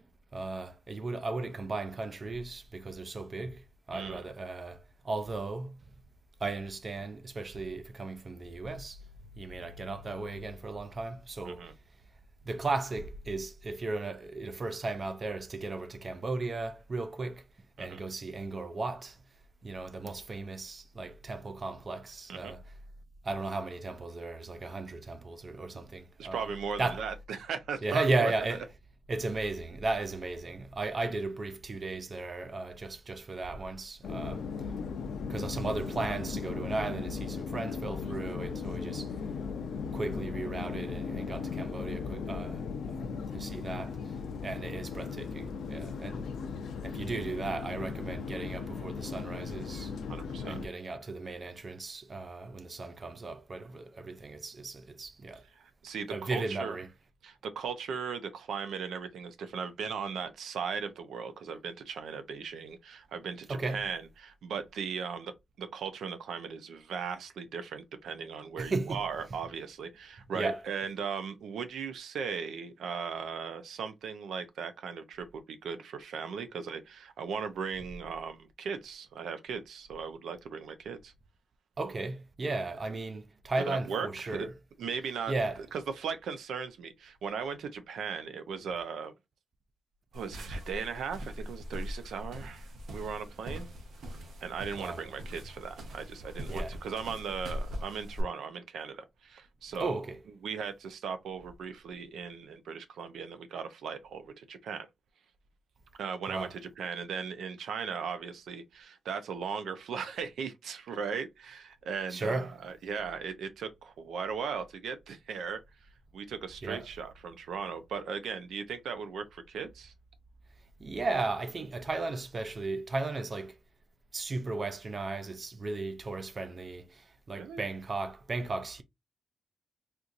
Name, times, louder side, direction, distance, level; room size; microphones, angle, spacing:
voice 1, 0.3-3.6 3.9-5.8 6.4-9.0 9.4-11.7 12.4-17.4 17.8-19.2 19.6-22.6 23.2-26.5 26.8-27.0 27.8-28.6 29.1-34.4 35.3-39.1 39.9-44.2 44.4-46.2 46.8-49.9 50.4-55.4 56.1-56.9 63.5-63.8 68.6-69.0 70.3-70.6 81.8-84.5 85.3-85.6 94.8-95.0 96.5-96.8 99.8-100.2 106.3-106.5 112.1-112.5 116.6-116.9 120.8-123.6 124.1-128.8, right 3 dB, 30° right, 0.4 m, -35 dB
voice 2, 3.9-4.2 11.5-11.7 17.8-18.0 22.3-22.6 26.2-28.3 50.1-50.6 55.5-56.8 57.2-65.3 65.6-81.1 83.7-84.5 84.8-85.3 85.7-89.1 90.1-93.7 94.4-100.0 100.4-104.9 106.0-115.6 116.1-119.9 127.3-127.6, right 6 dB, 85° right, 0.5 m, -38 dB
Airplane Interior, 34.0-50.7, left 5 dB, 80° left, 0.5 m, -37 dB
sound 1, 90.1-98.2, equal, 70° right, 1.0 m, -41 dB
4.3 x 2.5 x 2.5 m
wide cardioid pair, 170°, 0 cm